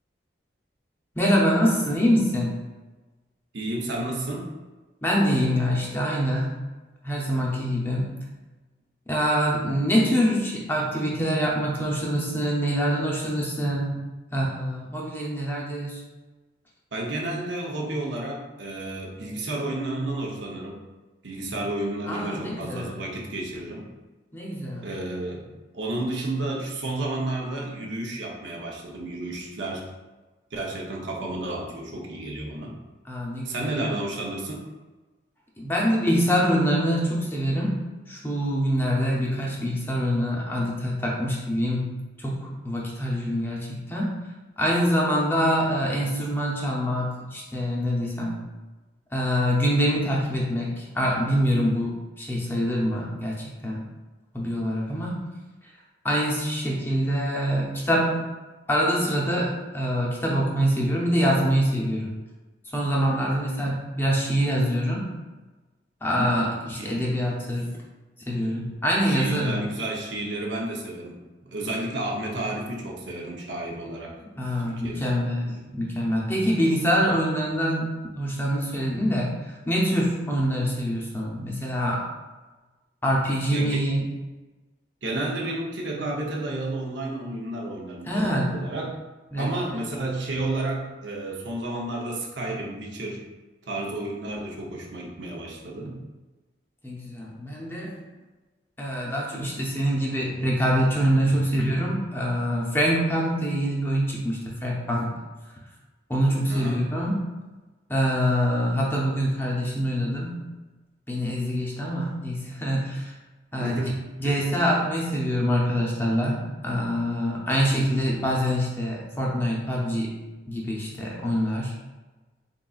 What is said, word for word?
Merhaba, nasılsın? İyi misin? İyiyim, sen nasılsın? Ben de iyiyim ya işte aynı her zamanki gibi. Ya ne tür aktiviteler yapmaktan hoşlanırsın? Nelerden hoşlanırsın? Aa, hobilerin nelerdir? Ben genelde hobi olarak e, bilgisayar oyunlarından hoşlanırım. Bilgisayar oyunlarıyla Aa ne çok fazla güzel. vakit geçiririm. Ne güzel. E, Onun dışında şu son zamanlarda yürüyüş yapmaya başladım. Yürüyüşler gerçekten kafamı dağıtıyor, çok iyi geliyor bana. Aa ne Sen güzel. nelerden hoşlanırsın? Ben de bilgisayar oyunlarını çok severim. Şu günlerde birkaç bilgisayar oyunu adeta takmış gibiyim. Çok vakit harcıyorum gerçekten. Aynı zamanda e, enstrüman çalmak, işte ne desem, Ee, gündemi takip etmek. Aa, bilmiyorum bu şey sayılır mı gerçekten hobi olarak ama aynı şekilde kitap arada sırada e, kitap okumayı seviyorum. Bir de yazmayı seviyorum. Son zamanlarda mesela biraz şiir yazıyorum. Aa, işte edebiyatı seviyorum. Aynı yazarım. Şiirler, güzel şiirleri ben de severim. Özellikle Ahmet Arif'i çok severim şair olarak Aa, Türkiye'de. mükemmel, mükemmel. Peki bilgisayar oyunlarından hoşlandığını söyledin de ne tür oyunları seviyorsun? Mesela R P G Ya, ge- mi? Genelde benimki rekabete dayalı online oyunlar oynarım Ha, genel olarak. Ama rekabet. mesela şey olarak e, son zamanlarda Skyrim, Witcher tarzı oyunlar da çok hoşuma gitmeye başladı. Ne güzel. Ben de e, daha çok işte senin gibi rekabetçi oyunları çok seviyorum. E, Fragpunk diye yeni bir oyun çıkmıştı. Fragpunk. Onu çok Aha. seviyorum. E, hatta bugün kardeşimle oynadım. Beni ezdi geçti ama neyse. E, C- CS atmayı seviyorum arkadaşlarla. E, aynı şekilde bazen işte Fortnite, P U B G gibi işte oyunlar.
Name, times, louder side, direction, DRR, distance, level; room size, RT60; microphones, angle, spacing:
voice 1, 1.2-2.6 5.0-6.6 7.0-8.2 9.1-14.0 14.3-16.0 22.1-23.0 24.3-24.9 33.0-33.7 35.6-37.8 38.1-44.2 44.6-48.4 49.1-53.9 54.3-55.2 56.0-58.3 58.7-62.1 62.7-65.1 66.0-67.7 68.3-69.6 74.2-82.1 83.0-84.1 88.1-88.6 89.3-89.7 96.8-98.1 98.8-105.1 106.1-107.2 107.9-110.5 111.1-113.1 113.5-113.8 114.2-120.1 120.5-121.7, equal, 10° left, -3 dB, 0.5 m, -25 dB
voice 2, 3.5-4.5 16.9-20.8 21.2-23.9 24.8-29.9 30.5-32.8 33.4-34.6 66.8-67.1 69.0-71.2 71.5-74.2 74.6-75.1 83.5-83.9 85.0-89.0 89.4-93.2 93.7-96.0 106.5-106.8 113.6-114.4, right 2 dB, 75° right, -1 dB, 0.8 m, -31 dB
3.8 x 3.8 x 2.4 m, 1.2 s
head